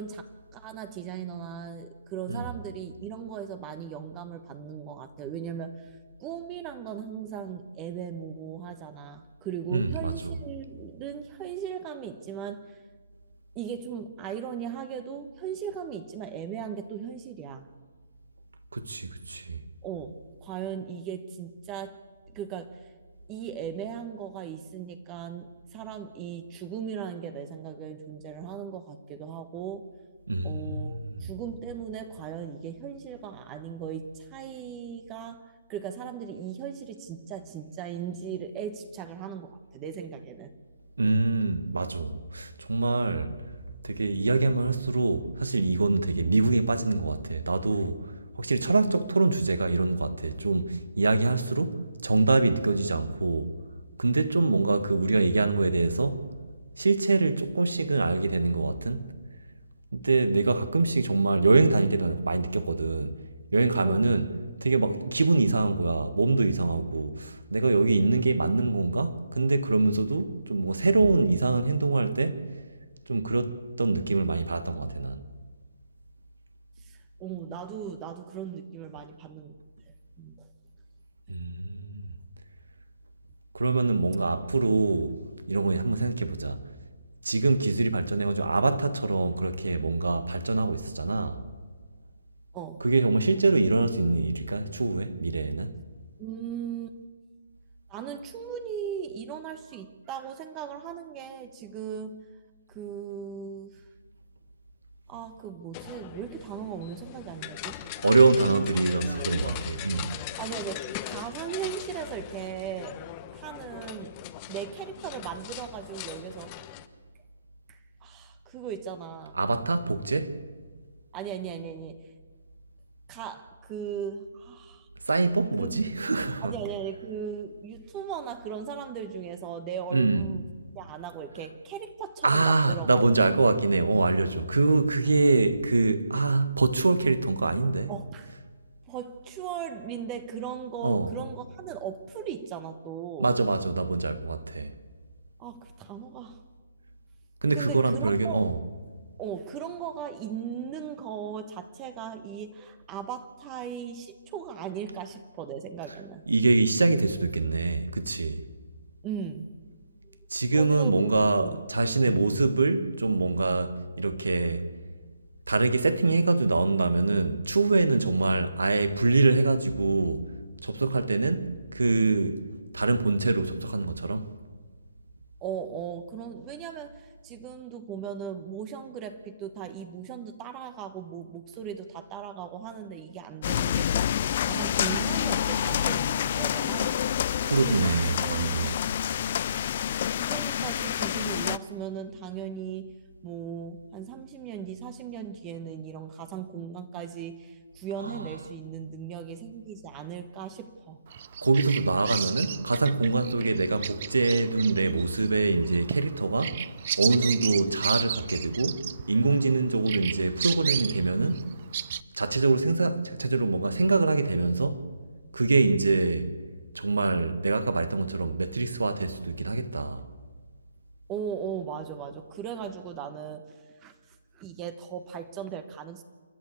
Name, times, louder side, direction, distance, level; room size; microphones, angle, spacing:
voice 1, 0.0-12.8 13.5-17.7 19.8-22.0 22.3-22.9 23.3-29.8 30.4-40.5 63.8-64.1 76.8-79.6 79.9-80.5 88.4-88.5 92.5-92.8 96.2-97.0 97.9-102.2 102.7-103.8 105.1-107.8 108.4-108.8 110.4-113.0 113.3-114.1 114.5-116.5 117.7-119.4 121.1-122.0 123.1-124.9 125.6-125.8 126.4-130.4 130.7-133.4 137.9-138.3 138.9-143.3 145.4-146.4 147.5-148.5 149.2-156.2 159.0-159.5 160.1-160.2 160.6-161.6 175.4-186.9 187.5-188.7 190.2-193.0 193.2-201.0 221.1-223.9 224.3-226.0, right 8 dB, 20° right, 1.1 m, -38 dB
voice 2, 9.7-10.1 18.7-19.6 30.3-31.1 41.0-43.4 43.8-48.0 48.4-53.5 54.0-56.3 56.8-59.1 59.9-63.2 63.5-64.3 64.6-72.4 73.1-75.2 81.3-82.0 83.5-85.2 85.5-86.7 87.2-91.4 92.8-95.7 108.0-110.1 119.3-120.4 125.1-126.5 129.9-130.2 132.2-137.9 140.8-141.1 143.2-144.7 147.4-148.6 156.3-158.4 160.3-164.6 165.5-170.2 170.6-172.4 172.7-174.3 187.4-188.7 198.0-198.3 201.4-206.6 207.0-211.5 212.1-214.9 215.3-216.3 216.7-220.1, right 3 dB, 90° right, 1.6 m, -24 dB
sound 1, 105.7-116.9, left 13 dB, 25° left, 1.0 m, -40 dB
sound 2, 183.4-191.6, left 9 dB, 45° left, 0.5 m, -28 dB
Bird vocalization bird call bird song, 201.1-209.5 209.9-212.0, right 10 dB, 45° right, 0.6 m, -34 dB
28.0 x 11.5 x 8.5 m
hypercardioid pair, 150°, 0 cm